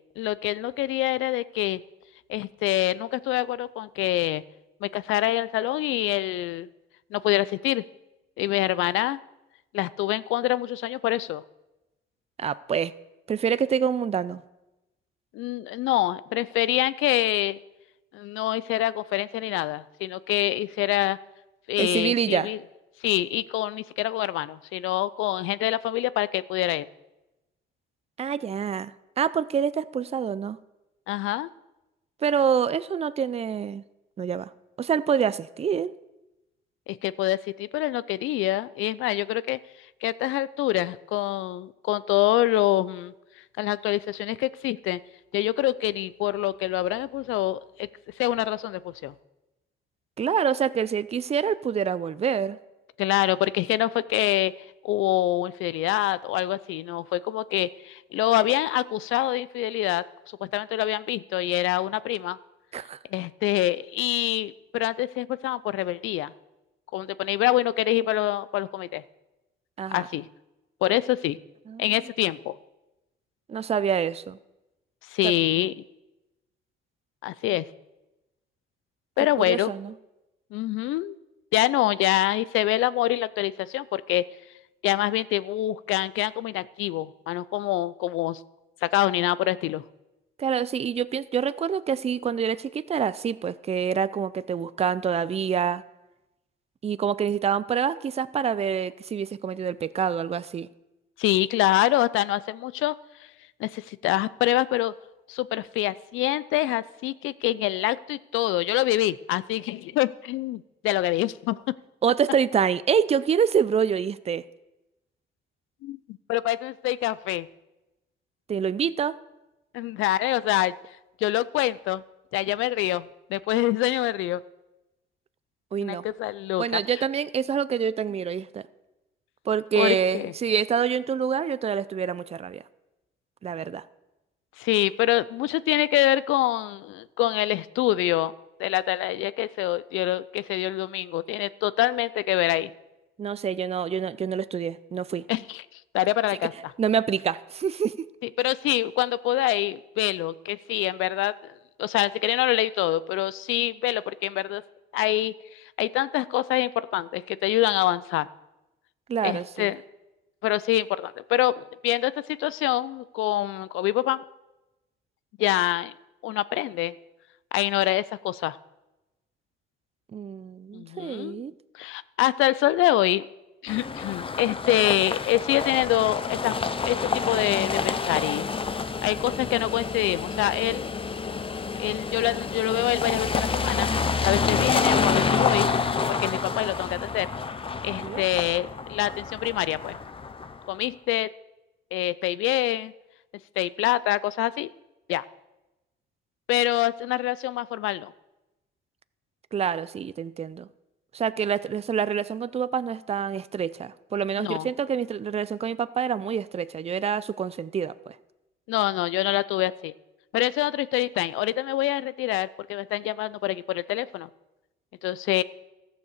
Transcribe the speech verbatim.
lo que él no quería era de que, este, nunca estuve de acuerdo con que me casara ahí en el salón y él no pudiera asistir. Y mi hermana la estuve en contra muchos años por eso. Ah, pues, prefiere que esté con un mundano. N- No, preferían que no hiciera conferencia ni nada, sino que hiciera El civil eh, y civil, ya. sí, y con ni siquiera con hermanos, sino con gente de la familia para que pudiera ir. Ah, ya. Ah, porque él está expulsado, ¿no? Ajá. Pero eso no tiene... No, ya va. O sea, él podría asistir. Es que él podía asistir, pero él no quería. Y es más, yo creo que, que a estas alturas, con, con todos los, mm, con las actualizaciones que existen, ya yo creo que ni por lo que lo habrán expulsado ex- sea una razón de expulsión. Claro, o sea, que si él quisiera, él pudiera volver. Claro, porque es que no fue que hubo infidelidad o algo así, no, fue como que lo habían acusado de infidelidad, supuestamente lo habían visto y era una prima, este, y, pero antes se expulsaban por rebeldía, como te ponéis bravo y no querés ir para, los- para los comités, Ajá. así, por eso sí, en ese Mm, tiempo, No sabía eso. Pero sí, así es, qué pero curioso, bueno. ¿no? Ujú. Ya no, ya y se ve el amor y la actualización porque ya más bien te buscan, quedan como inactivos, a no como, como sacados ni nada por el estilo. Claro, sí, y yo pienso, yo recuerdo que así, cuando yo era chiquita era así, pues, que era como que te buscaban todavía y como que necesitaban pruebas quizás para ver si hubieses cometido el pecado o algo así. Sí, claro, hasta no hace mucho necesitabas pruebas, pero súper fehacientes, así que, que en el acto y todo, yo lo viví, así que de lo que vivo. Otro story time. ¡Ey, yo quiero ese brollo y este! Pero para eso necesito café. Te lo invito. Dale, o sea, yo lo cuento, ya ya me río, después de ese año me río. Uy, Una no. cosa Bueno, loca. yo también, eso es algo que yo te admiro, y está. Porque Porque, si he estado yo en tu lugar, yo todavía les tuviera mucha rabia. La verdad. sí, pero mucho tiene que ver con, con el estudio de la atalaya que se dio, que se dio el domingo. Tiene totalmente que ver ahí. No sé, yo no, yo no, yo no lo estudié, no fui. Tarea para la Así que casa. no me aplica. Sí, pero sí, cuando podáis, velo, que sí, en verdad, o sea, si queréis no lo leí todo, pero sí, velo, porque en verdad hay, hay tantas cosas importantes que te ayudan a avanzar. Claro, sí. Este, pero sí, importante. Pero viendo esta situación con, con mi papá, ya uno aprende a ignorar esas cosas. Mm, Ujú. sí. Hasta el sol de hoy, este, él sigue teniendo estas, este tipo de, de pensar y hay cosas que no coincidimos. O sea, él, él yo, lo, yo lo veo a él varias veces a la semana, a veces viene o a veces voy, porque es mi papá y lo tengo que atender. ¿Ya? Este, la atención primaria, pues. Comiste, eh, estáis bien, necesitáis plata, cosas así, ya. Pero es una relación más formal, no. Claro, sí, yo te entiendo. O sea, que la, la relación con tu papá no es tan estrecha. Por lo menos yo siento No, que mi estre- relación con mi papá era muy estrecha. Yo era su consentida, pues. no, no, yo no la tuve así. Pero eso es otro story time. Ahorita me voy a retirar porque me están llamando por aquí por el teléfono. Entonces,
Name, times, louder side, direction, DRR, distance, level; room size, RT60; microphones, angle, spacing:
voice 1, 0.2-1.8 2.3-4.4 4.8-6.7 7.1-7.8 8.4-9.2 9.7-11.4 15.3-17.6 18.1-21.2 21.7-22.6 23.0-26.9 31.1-31.5 36.9-39.6 40.0-43.1 43.6-45.0 45.3-47.9 48.2-49.1 53.0-54.5 54.8-60.0 60.4-62.4 63.1-66.3 66.9-69.0 69.9-70.3 70.8-71.4 71.8-72.6 75.1-75.7 77.2-77.6 79.2-79.7 80.5-81.2 81.5-84.3 84.8-88.4 88.8-89.8 101.2-103.0 103.6-104.9 105.3-111.6 115.8-117.5 119.7-120.7 121.2-122.0 122.3-124.4 125.8-126.8 129.8-130.3 134.6-138.3 138.6-142.7 145.3-146.5 148.2-151.3 151.8-154.6 154.9-158.3 159.2-159.8 160.4-164.2 165.4-165.9 166.2-166.9 167.5-168.6 170.7-171.4 171.7-173.3 173.6-176.5 176.9-178.4 179.0-180.9 181.8-183.9 184.2-185.7 186.1-187.3 187.8-190.0 190.7-191.3 191.9-192.9 193.6-194.7 195.1-195.2 196.5-198.1 204.4-204.7 208.7-209.9 210.3-214.3 215.0-215.4, left 15 dB, 90° left, 19 dB, 0.4 m, -25 dB
voice 2, 12.4-12.9 13.3-14.4 21.8-22.5 28.2-30.6 32.2-33.8 34.2-34.5 34.8-35.9 50.2-52.6 62.7-63.0 69.8-70.1 71.7-71.9 73.5-74.4 75.2-75.3 79.4-79.9 90.4-95.8 96.8-100.7 112.0-114.4 118.5-119.1 125.7-126.0 126.6-128.6 129.5-132.6 133.4-133.8 143.2-145.3 146.8-148.1 159.1-159.7 170.1-171.5 187.9-188.2 199.5-200.7 201.1-208.2, right 7 dB, 30° right, 17 dB, 0.5 m, -26 dB
sound 1, 173.7-190.6, left 5 dB, 25° left, 0.6 m, -28 dB
14.0 x 7.1 x 6.5 m, 1.0 s
cardioid pair, 90°, 20 cm